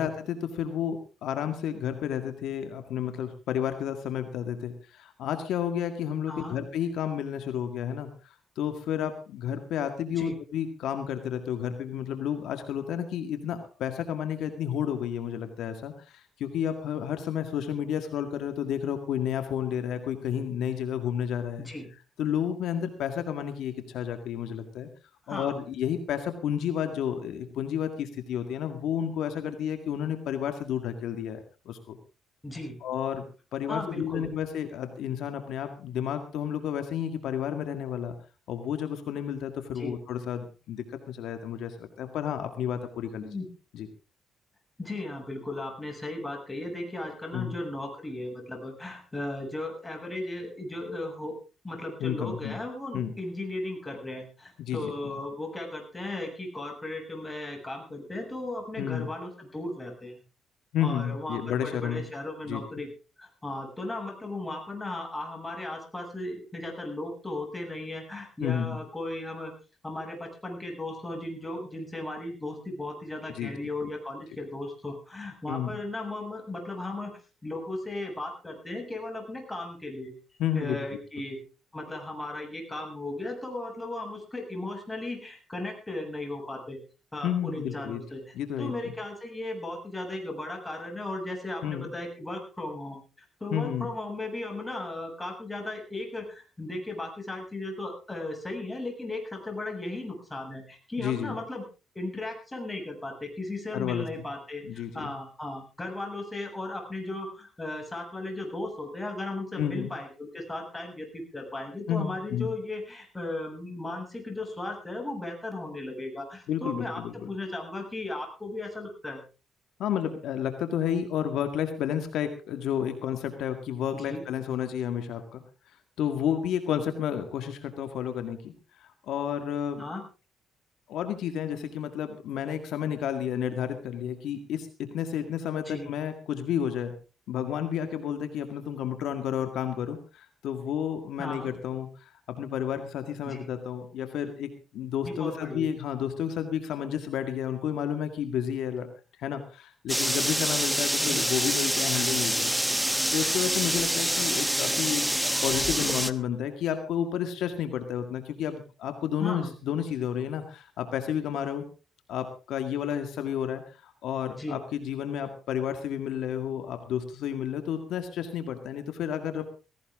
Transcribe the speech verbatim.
जाते थे तो फिर वो आराम से घर पे रहते थे, अपने मतलब परिवार के साथ समय बिताते थे। आज क्या हो गया है कि हम लोग के हाँ, घर पे ही काम मिलना शुरू हो गया है ना, तो फिर आप घर पे आते भी हो जी, तब भी काम करते रहते हो, घर पे भी मतलब लोग आजकल होता है ना कि इतना पैसा कमाने का इतनी होड़ हो गई है मुझे लगता है ऐसा, क्योंकि आप ह हर समय सोशल मीडिया स्क्रॉल कर रहे हो तो देख रहे हो कोई नया फ़ोन ले रहा है, कोई कहीं नई जगह घूमने जा रहा है। जी, तो लोगों में अंदर पैसा कमाने की एक इच्छा जाग गई है मुझे लगता है। और हाँ, यही पैसा पूँजीवाद जो एक पूँजीवाद की स्थिति होती है ना, वो उनको ऐसा कर दिया है कि उन्होंने परिवार से दूर ढकेल दिया है उसको। जी। और परिवार हाँ, से दूर बिल्कुल। रहने पे वैसे अ, इंसान अपने आप दिमाग तो हम लोग का वैसे ही है कि परिवार में रहने वाला, और वो जब उसको नहीं मिलता है तो फिर वो जी। थोड़ा-सा दिक्कत में चला जाता है, मुझे ऐसा लगता है। पर हाँ, अपनी बात आप पूरी कर लीजिए। जी। जी हाँ, बिल्कुल, आपने सही बात कही है। देखिए, आजकल ना जो हुँ, नौकरी है मतलब अ, जो एवरेज जो अ, हो मतलब जो इनकम लोग हुँ, हैं, वो हुँ। इंजीनियरिंग कर रहे हैं। जी, तो जी। वो क्या करते हैं कि कॉर्पोरेट में काम करते हैं, तो वो अपने हुँ, घरवालों से दूर रहते हैं। हुँ, और हुँ। वहाँ ये पर बड़े शहरों बड़े-बड़े में। शहरों में जी। नौकरी हाँ, तो ना मतलब वहाँ पर ना अ, हमारे आस-पास इतने ज़्यादा लोग तो होते नहीं हैं हुँ, या हुँ। कोई हम हमारे बचपन के दोस्त हों जिन जो जिनसे हमारी दोस्ती बहुत ही ज़्यादा जी, गहरी जी, हो या कॉलेज जी। के दोस्त हों। वहाँ पर हुँ। ना म म मतलब हम लोगों से बात करते हैं केवल अपने काम के लिए हुँ, हुँ। बिल्कुल, अ, बिल्कुल। कि मतलब हमारा ये काम हो गया तो वो मतलब वो हम उसको इमोशनली कनेक्ट नहीं हो पाते अ, हुँ, उन हुँ। बिल्कुल, ये इंसानों से। ये तो है तो मेरे ही। ख़्याल से ये बहुत ही ज़्यादा एक बड़ा कारण है और जैसे आपने हुँ। बताया कि वर्क फ्रॉम होम, तो हुँ, वर्क फ्रॉम हुँ। होम में भी हम ना अ, काफ़ी ज़्यादा एक देखिए बाकी सारी चीज़ें तो अ, सही है लेकिन एक सबसे बड़ा यही नुकसान है कि जी, हम ना जी। मतलब इंटरैक्शन नहीं कर पाते, किसी से घर मिल वालों नहीं से। पाते। जी, जी। हाँ, हाँ, घर वालों से और अपने जो अ, साथ वाले जो दोस्त होते हैं अगर हम उनसे हुँ, मिल हुँ। पाएँगे, उनके साथ टाइम व्यतीत कर पाएँगे तो हुँ, हुँ, हमारी जो हुँ। ये अ, मानसिक जो स्वास्थ्य है वो बेहतर होने लगेगा। बिल्कुल, तो मैं बिल्कुल, आपसे बिल्कुल। पूछना चाहूँगा कि आपको भी ऐसा लगता है? हाँ, मतलब अ, लगता तो है ही, और वर्क लाइफ बैलेंस का एक जो एक कॉन्सेप्ट है कि वर्क लाइफ जी, बैलेंस होना चाहिए हमेशा आपका, तो वो भी एक कॉन्सेप्ट मैं कोशिश करता हूँ फ़ॉलो करने की। और हाँ, और भी चीज़ें हैं जैसे कि मतलब मैंने एक समय निकाल लिया है, निर्धारित कर लिया है कि इस इतने से इतने समय तक जी, मैं कुछ भी हो जाए, भगवान भी आके बोल दे कि अपना तुम कंप्यूटर ऑन करो और काम करो, तो वो मैं नहीं हाँ, करता हूँ। अपने परिवार के साथ ही समय जी, बिताता हूँ, या फिर एक ये दोस्तों के बहुत साथ भी बढ़िया। एक हाँ, दोस्तों के साथ भी एक सामंजस्य बैठ गया है। उनको भी मालूम है कि बिज़ी है ल है ना? लेकिन जब भी समय मिलता है तो फिर वो भी मिलते हैं, हम भी मिलते हैं। तो इसकी वजह से मुझे लगता है कि एक काफ़ी पॉज़िटिव एनवायरनमेंट बनता है कि आपको ऊपर स्ट्रेस नहीं पड़ता है उतना, क्योंकि आप आपको दोनों हाँ, हिस दोनों चीज़ें हो रही है ना। आप पैसे भी कमा रहे हो, आपका ये वाला हिस्सा भी हो रहा है, और जी, आपके जीवन में आप परिवार से भी मिल रहे हो, आप दोस्तों से भी मिल रहे हो, तो उतना स्ट्रेस नहीं पड़ता है। नहीं तो फिर अगर आप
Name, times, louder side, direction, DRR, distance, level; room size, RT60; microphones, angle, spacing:
voice 1, 0.0-21.7 22.2-24.9 25.3-32.0 32.8-33.2 33.5-38.2 38.5-43.3 43.7-43.9 47.3-47.5 52.0-52.6 52.9-53.1 54.6-54.9 58.8-59.1 60.7-62.1 62.5-62.6 68.4-68.8 73.3-73.5 75.5-75.8 80.4-80.8 87.2-88.0 88.3-88.9 91.6-91.9 93.5-93.9 101.0-101.4 103.7-104.1 104.6-105.1 109.6-109.9 111.9-112.5 116.5-117.3 119.8-125.4 126.0-129.8 130.9-137.0 137.3-148.9 149.2-152.5 153.1-161.6 162.1-169.4, left 9 dB, 80° left, 7 dB, 2.0 m, -31 dB
voice 2, 25.3-25.6 32.4-32.8 33.7-34.3 39.7-39.9 43.2-43.5 44.8-51.4 51.6-60.2 60.8-62.9 63.2-69.5 69.8-77.1 77.4-80.1 80.5-81.4 81.7-86.8 87.1-101.6 102.0-119.2 123.9-124.2 129.8-130.0 135.7-135.9 141.2-141.5 143.2-143.5 145.0-145.7 151.0-151.2 159.2-159.5 164.3-164.6, left 2 dB, 15° left, 3 dB, 7.1 m, -36 dB
sound 1, 149.9-156.1, equal, 5° right, 1.1 m, -26 dB
17.0 x 17.0 x 3.7 m, 0.33 s
cardioid pair, 90°, 0 cm